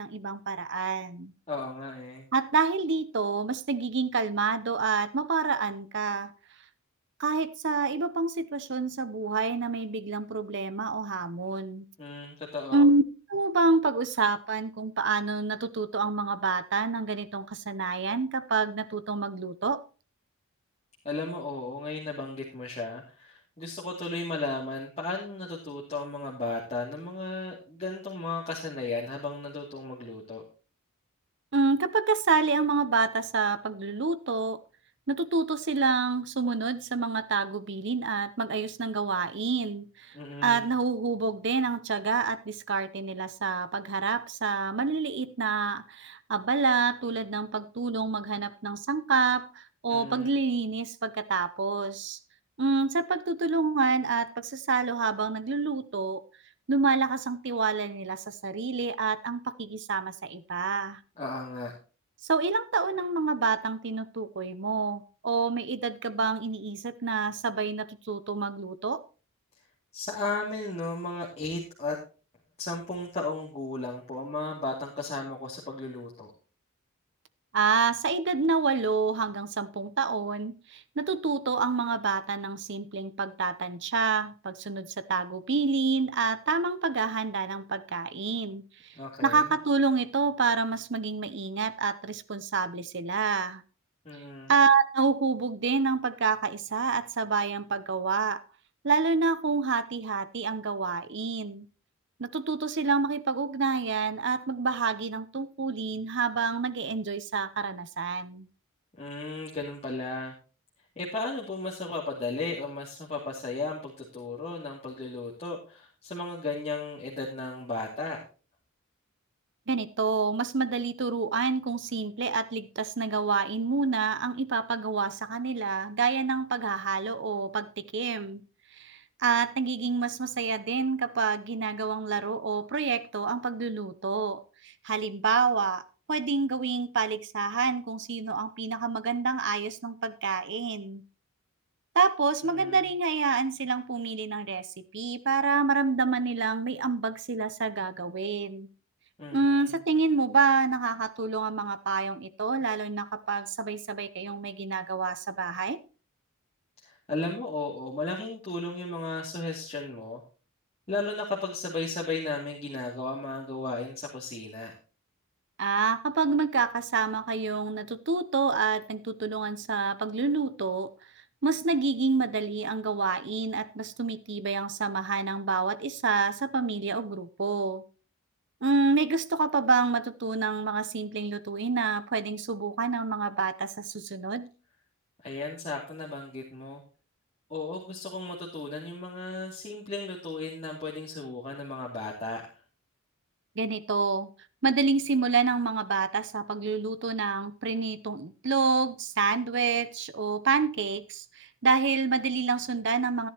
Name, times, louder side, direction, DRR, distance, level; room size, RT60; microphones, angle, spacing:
voice 1, 0.0-1.3 2.3-6.3 7.2-11.9 12.7-13.0 13.3-19.8 31.5-34.6 35.1-40.1 40.4-52.2 52.6-56.2 56.7-61.0 62.2-69.0 77.5-88.6 89.2-93.6 94.5-98.4 98.8-101.7 102.2-108.5 119.7-128.4 128.8-135.8 136.1-141.0 141.9-144.7 144.9-148.7 149.3-155.8 165.6-170.9 171.4-177.8 178.6-184.5 193.6-194.3 194.6-203.3, right 4 dB, 55° right, 14 dB, 0.8 m, -28 dB
voice 2, 1.5-2.3 12.0-12.8 21.0-30.4 40.1-40.7 49.9-50.3 61.2-61.7 69.9-72.0 72.6-76.3 88.9-89.5 94.0-94.5 109.0-110.3 111.0-118.2 142.5-142.8 149.2-149.6 156.8-160.2 160.9-164.7 185.2-186.8 187.5-192.4, left 3 dB, 30° left, -4 dB, 2.5 m, -35 dB
14.0 x 10.5 x 2.9 m, 0.34 s
head